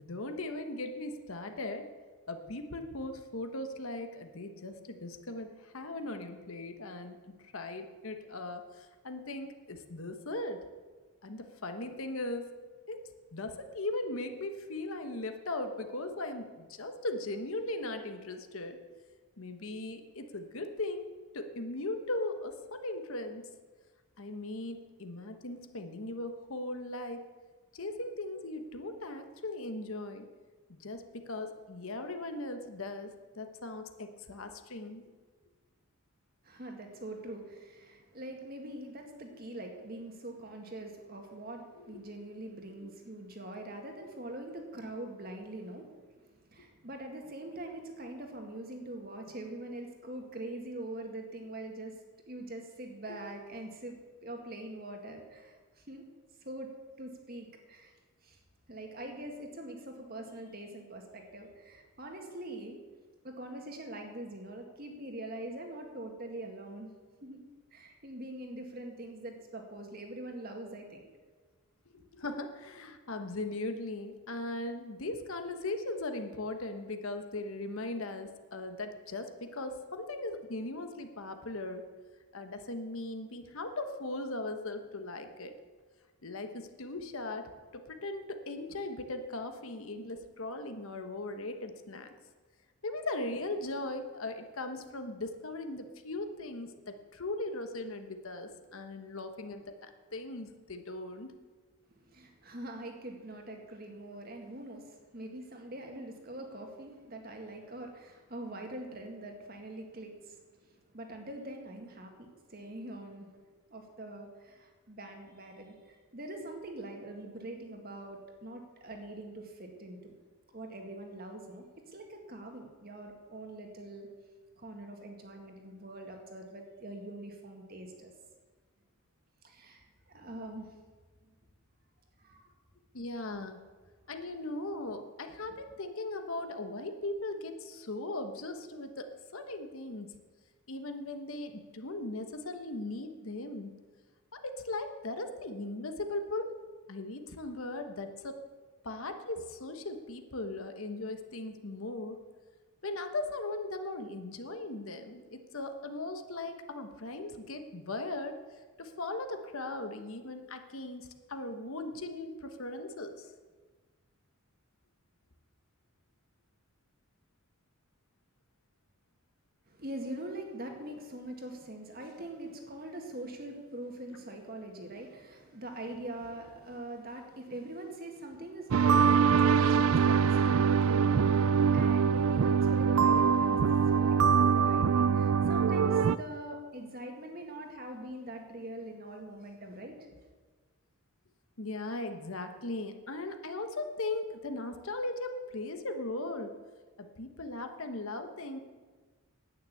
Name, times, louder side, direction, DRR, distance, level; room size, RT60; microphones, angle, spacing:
voice 1, 0.0-1.9 2.3-10.6 11.2-12.6 12.9-18.8 19.4-21.1 21.3-23.4 24.2-27.3 27.7-30.3 30.7-35.0 41.7-42.1 42.8-42.9 53.1-53.2 72.1-81.9 82.3-85.5 86.2-92.1 92.8-101.3 132.9-133.6 134.1-140.2 140.7-143.8 144.3-146.5 146.9-148.4 148.8-152.2 152.8-158.4 158.8-163.3 191.6-196.5 197.0-198.6, left 2 dB, 70° left, 7 dB, 1.2 m, -38 dB
voice 2, 36.4-51.9 52.3-56.0 56.4-56.7 57.0-57.9 58.2-58.4 58.7-62.8 63.2-66.9 67.2-67.4 67.7-71.1 101.9-113.4 113.7-120.1 120.5-124.1 124.6-128.1 129.4-130.7 131.2-131.3 132.2-132.5 169.7-189.9, right 1 dB, 40° right, 3 dB, 1.9 m, -43 dB
sound 1, 178.7-186.2, right 6 dB, 70° right, 0.4 m, -24 dB
10.5 x 9.3 x 8.3 m, 1.4 s
head